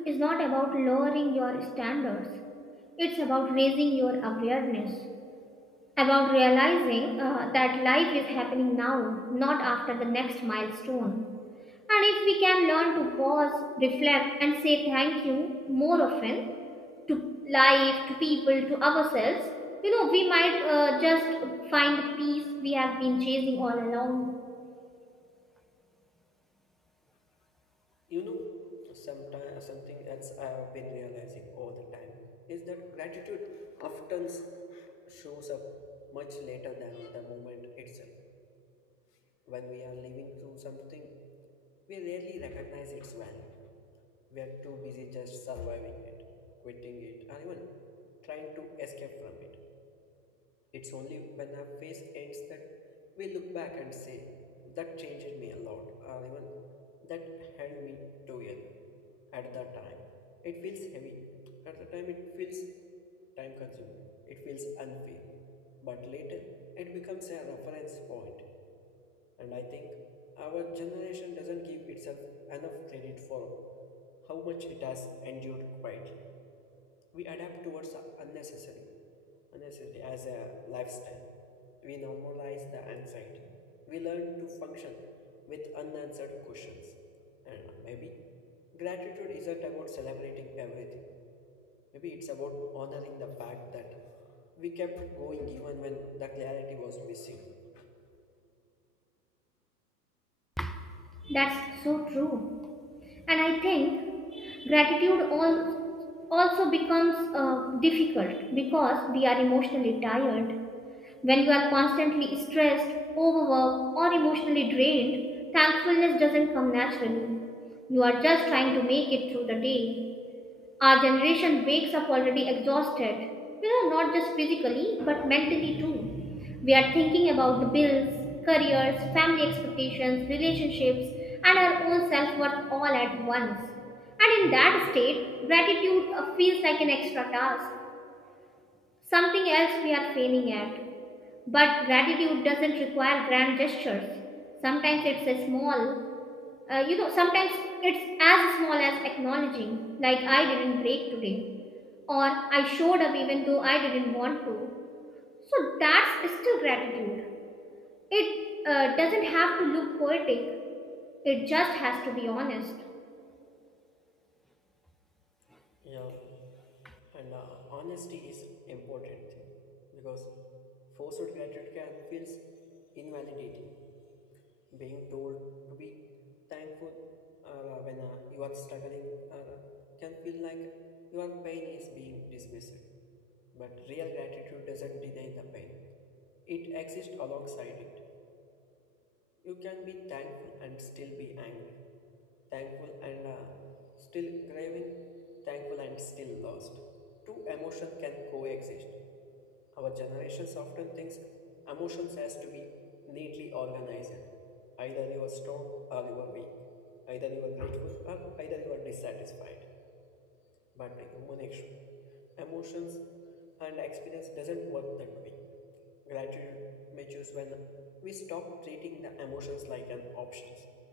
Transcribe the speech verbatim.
is not about lowering your standards, it's about raising your awareness, about realizing uh, that life is happening now, not after the next milestone. And if we can learn to pause, reflect, and say thank you more often to life, to people, to ourselves, you know, we might uh, just find the peace we have been chasing all along. You know, sometimes something else I have been realizing all the time is that gratitude often s- shows up much later than the moment itself. When we are living through something, we rarely recognize its value. We are too busy just surviving it, quitting it, or even trying to escape from it. It's only when our phase ends that we look back and say, that changed me a lot, or even that held me together. At that time, it feels heavy. At the time, it feels time consuming. It feels unfair. But later, it becomes a reference point. And I think our generation doesn't give itself enough credit for how much it has endured quietly. We adapt towards the unnecessary, unnecessary as a lifestyle. We normalize the anxiety. We learn to function with unanswered questions. And maybe gratitude isn't about celebrating everything. Maybe it's about honoring the fact that we kept going even when the clarity was missing. That's so true. And I think gratitude al- also becomes uh, difficult because we are emotionally tired. When you are constantly stressed, overworked, or emotionally drained, thankfulness doesn't come naturally. You are just trying to make it through the day. Our generation wakes up already exhausted, you know, not just physically, but mentally too. We are thinking about the bills, careers, family expectations, relationships, and our own self worth all at once. And in that state, gratitude uh, feels like an extra task, something else we are failing at. But gratitude doesn't require grand gestures. Sometimes it's a small, uh, you know, sometimes it's as small as acknowledging, like I didn't break today, or I showed up even though I didn't want to. So that's still gratitude. It uh, doesn't have to look poetic, it just has to be honest. Yeah, and uh, honesty is important thing because forced gratitude can feels invalidating. Being told to be thankful or uh, when uh, you are struggling or uh, can feel like your pain is being dismissed. But real gratitude doesn't deny the pain, it exists alongside it. You can be thankful and still be angry, thankful and uh, still grieving, thankful and still lost. Two emotions can coexist. Our generations often thinks emotions has to be neatly organized. Either you are strong or you are weak. Either you are grateful or either you are dissatisfied. But the human issue, emotions and experience doesn't work that way. Gratitude matures when we stop treating the emotions like an options.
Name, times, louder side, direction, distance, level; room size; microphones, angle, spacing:
voice 1, 0.0-2.3 3.0-5.0 6.0-11.3 11.9-16.5 17.1-19.5 19.8-24.3 100.6-100.8 101.3-102.5 103.3-104.0 104.3-105.8 106.3-110.6 111.2-115.2 115.5-117.4 117.9-120.0 120.8-123.3 123.6-133.6 134.2-137.8 139.1-140.8 141.5-144.2 144.6-146.1 146.7-151.5 152.1-154.7 155.5-157.3 158.1-160.5 161.2-162.7, equal, ahead, 1.2 m, -26 dB
voice 2, 28.1-28.5 28.9-32.2 32.5-35.7 36.1-38.1 39.5-41.1 41.9-43.5 44.3-46.1 46.6-47.7 48.2-49.5 50.7-52.7 53.2-54.3 54.6-56.5 57.0-58.6 59.3-60.0 60.4-61.2 61.6-62.7 63.4-64.0 64.3-65.2 65.8-66.5 66.8-68.4 69.4-69.9 70.4-72.2 72.5-73.6 74.3-76.2 77.1-78.9 79.5-81.3 81.8-83.5 83.9-85.0 85.5-86.9 87.5-88.2 88.7-91.1 91.9-93.9 94.6-97.5 97.8-97.9 165.8-166.4 167.1-169.5 169.9-170.3 171.0-172.4 173.0-173.8 174.7-176.0 176.5-177.0 177.4-179.6 180.0-180.7 181.1-182.8 183.5-185.8 186.5-187.9 189.4-191.8 192.5-193.7 194.1-194.9 195.4-196.7 197.3-198.9 199.8-201.2 201.7-202.7 203.1-204.2 204.8-206.5 207.1-209.6 210.8-211.7 212.4-213.0 213.6-215.3 216.1-216.6 216.9-217.6 218.0-220.6, left 5 dB, 65° left, 3.5 m, -41 dB
28.5 x 16.5 x 9.9 m
hypercardioid pair, 125°, 49 cm